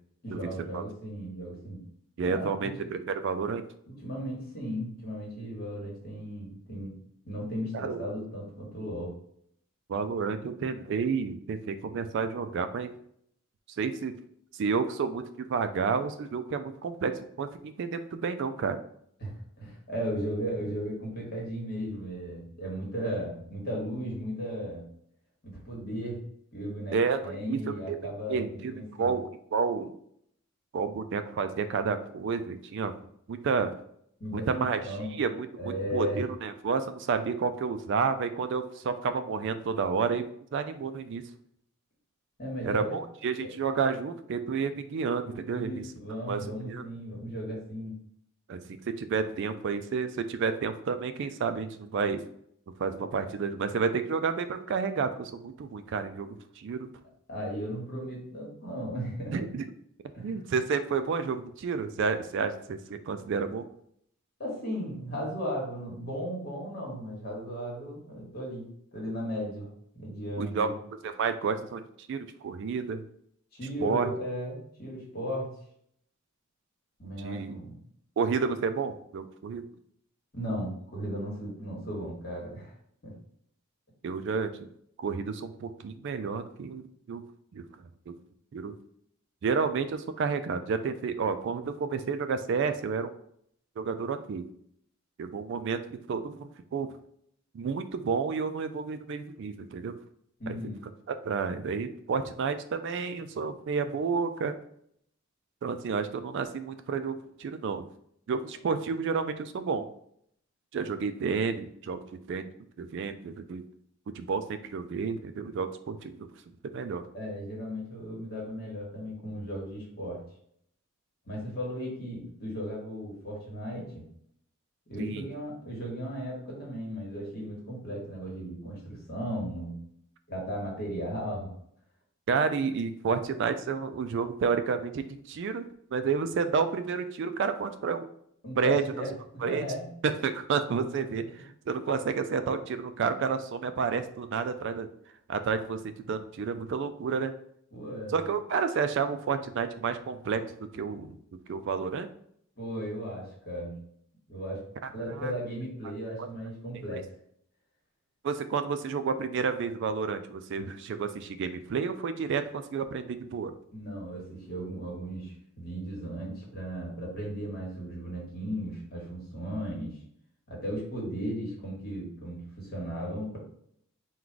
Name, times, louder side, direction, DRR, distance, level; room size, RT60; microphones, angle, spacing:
voice 1, 0.2-1.8 2.2-2.9 3.9-7.0 7.2-9.2 19.2-24.9 25.4-26.2 26.5-29.2 34.2-35.1 35.6-36.3 42.4-43.0 45.5-48.0 57.3-59.5 60.1-60.3 63.1-63.2 64.4-68.7 68.9-70.7 73.5-75.5 77.0-77.8 80.3-82.7 83.0-83.1 100.4-100.8 117.1-120.2 121.3-124.0 124.9-129.8 130.3-131.5 138.4-139.9 147.7-148.3 152.6-153.8 154.3-154.6 154.9-157.1 163.7-170.0 170.5-173.4, equal, 45° left, -2 dB, 1.3 m, -36 dB
voice 2, 2.2-3.6 7.7-8.0 9.9-12.9 13.8-14.1 14.5-17.1 17.4-18.8 26.9-28.0 28.3-28.7 29.0-29.9 30.7-32.9 33.3-33.7 34.3-34.8 35.2-40.2 40.5-41.2 42.6-45.8 46.3-46.8 48.5-48.6 49.0-52.2 52.8-56.3 56.6-56.9 59.3-59.7 60.2-63.7 70.4-70.7 71.0-71.8 72.1-73.0 73.8-74.1 77.2-77.6 78.2-79.6 84.0-84.7 85.0-87.2 87.5-87.6 88.1-88.2 88.5-88.8 89.4-93.1 93.8-94.5 95.2-96.9 97.5-99.9 100.5-100.6 101.1-104.6 105.6-107.8 108.3-109.9 110.7-112.5 112.8-113.6 114.1-116.3 116.7-117.0 125.0-125.3 132.3-135.7 135.9-138.1 138.6-138.8 139.4-139.6 140.0-144.9 145.3-145.8 146.1-147.3 148.1-150.4 150.7-151.2 151.5-152.1 154.8-154.9 155.2-155.3 156.2-156.3 156.7-157.0 158.2-163.5, right 5 dB, 55° right, 10 dB, 0.3 m, -30 dB
3.9 x 2.3 x 4.6 m, 0.68 s
head